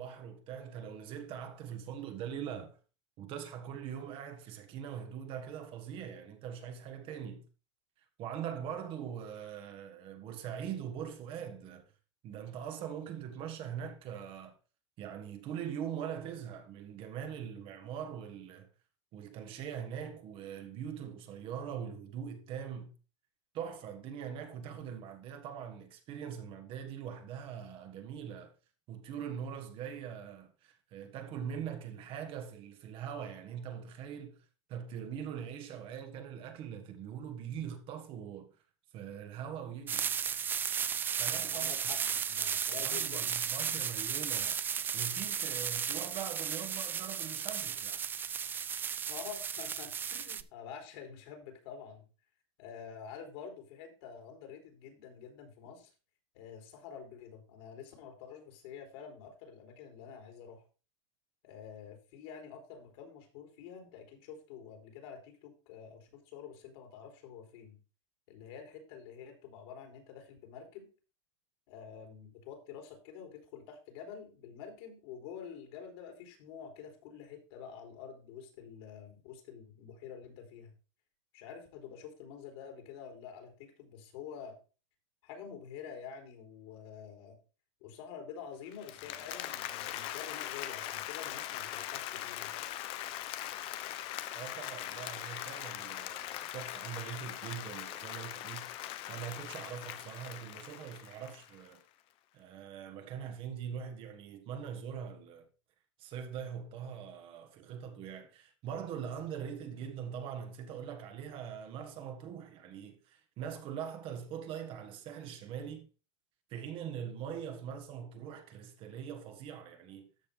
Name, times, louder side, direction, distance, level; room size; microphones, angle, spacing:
voice 1, 0.0-2.8 3.2-7.5 8.2-11.8 12.2-14.6 15.0-18.7 19.1-22.9 23.5-28.5 28.9-38.5 38.9-40.1 41.2-41.7 42.7-44.6 44.9-48.0 94.3-101.8 102.3-105.4 106.0-115.9 116.5-120.1, right 8 dB, 35° right, 1.5 m, -42 dB
sound 1, 39.9-50.4, right 7 dB, 15° right, 0.3 m, -34 dB
voice 2, 41.5-42.0 42.3-43.3 49.1-52.0 52.6-55.9 56.3-60.6 61.4-67.8 68.3-70.9 71.7-80.7 81.3-84.5 85.2-87.4 87.8-92.6, left 7 dB, 55° left, 3.6 m, -48 dB
Applause, 88.7-101.7, left 13 dB, 35° left, 0.8 m, -41 dB
13.0 x 5.4 x 3.5 m
supercardioid pair, 150°, 15 cm